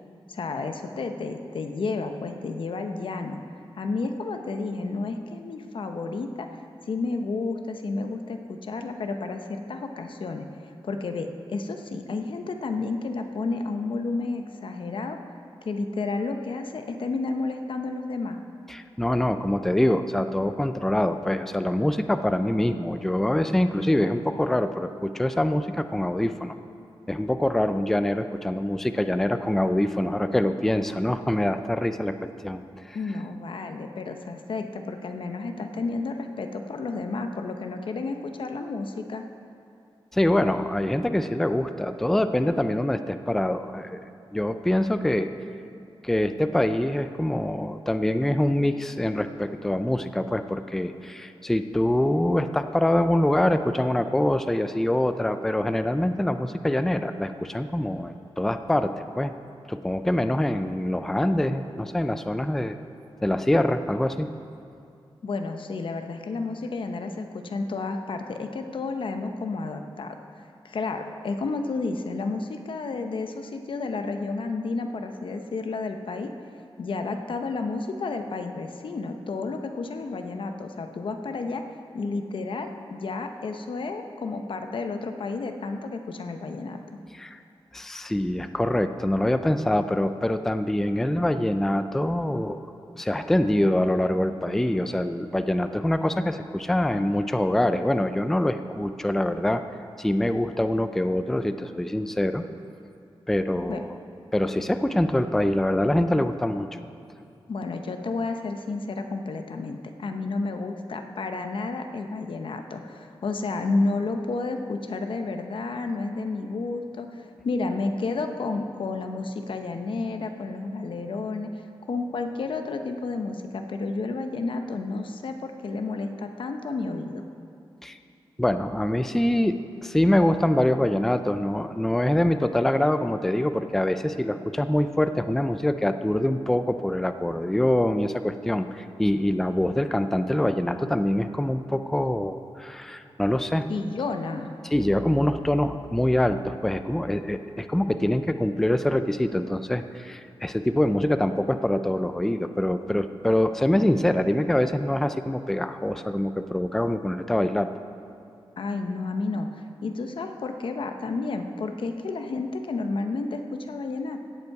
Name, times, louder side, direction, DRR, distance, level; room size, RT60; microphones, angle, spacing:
voice 1, 0.3-3.4 3.7-6.5 6.9-10.5 10.8-15.2 15.6-18.4 32.9-39.2 65.2-76.3 76.8-81.6 81.9-86.8 103.7-103.8 107.5-127.3 143.7-144.5 158.6-164.2, left 3 dB, 60° left, 6 dB, 0.8 m, -31 dB
voice 2, 18.7-26.6 27.1-32.6 32.9-33.0 40.1-44.0 44.3-45.3 46.0-59.3 59.7-62.7 63.2-64.3 87.1-87.4 87.7-92.6 93.0-99.6 100.0-102.4 103.3-104.0 104.3-106.7 127.8-128.0 128.4-129.6 129.8-143.7 144.7-157.7, left 1 dB, 5° left, 9 dB, 0.3 m, -24 dB
16.0 x 8.2 x 4.7 m, 2.5 s
wide cardioid pair, 170°, 10 cm